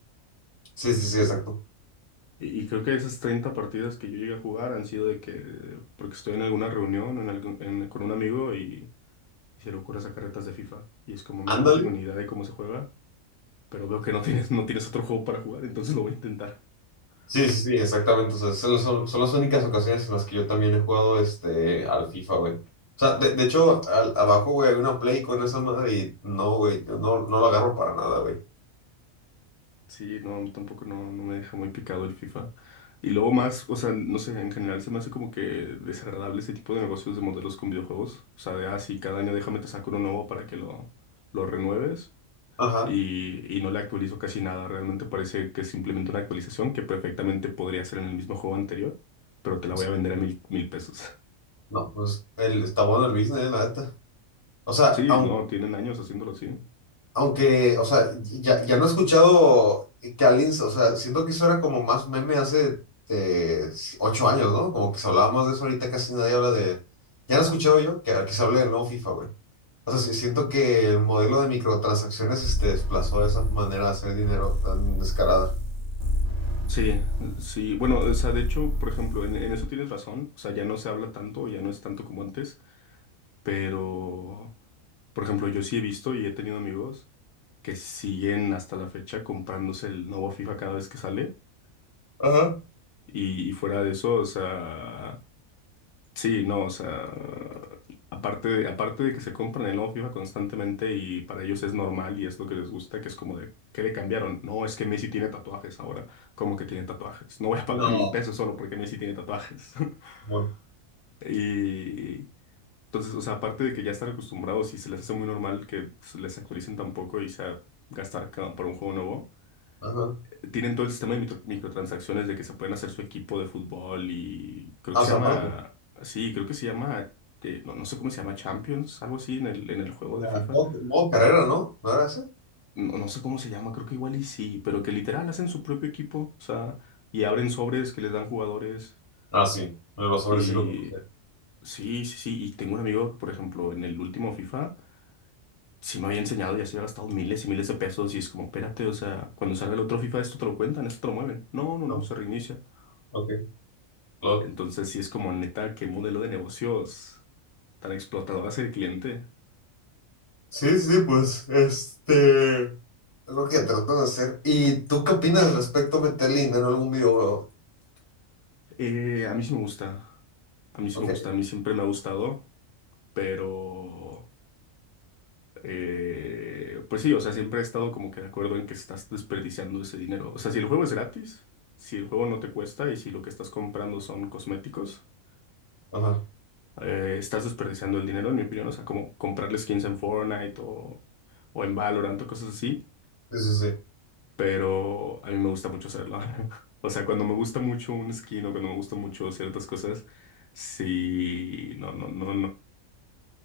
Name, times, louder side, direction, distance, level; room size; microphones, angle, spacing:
voice 1, 0.8-1.5 11.5-11.9 17.3-22.6 23.0-28.4 42.6-42.9 51.7-53.9 54.7-55.3 57.1-62.8 63.1-66.8 67.3-69.3 69.9-75.5 92.2-92.6 107.7-108.1 110.3-110.5 119.8-120.1 124.9-125.5 130.2-132.3 139.3-140.6 140.9-141.0 153.1-153.4 154.2-154.5 160.5-162.7 163.3-167.4 171.1-171.2 185.9-186.2 193.3-193.7, left 2 dB, 15° left, 1.2 m, -22 dB
voice 2, 2.4-8.9 9.6-12.9 13.7-16.5 29.9-40.9 41.3-42.1 42.9-48.9 49.4-51.1 54.9-56.6 76.7-82.5 83.4-84.5 85.2-87.0 87.6-91.3 93.1-95.2 96.2-97.6 98.1-103.5 103.7-110.5 111.2-112.3 112.9-117.6 117.9-119.3 120.4-125.6 126.0-127.1 127.4-130.6 132.8-136.8 137.1-138.9 140.3-140.9 141.6-144.7 145.8-152.6 154.4-157.2 157.8-159.3 168.8-170.1 170.7-172.4 173.2-174.2 175.6-181.4 181.8-185.0 186.8-191.0 191.5-192.8 194.4-202.5, left 8 dB, 75° left, 1.0 m, -30 dB
sound 1, 72.4-79.7, left 1 dB, 40° right, 0.6 m, -27 dB
2.7 x 2.4 x 2.3 m
omnidirectional pair, 1.4 m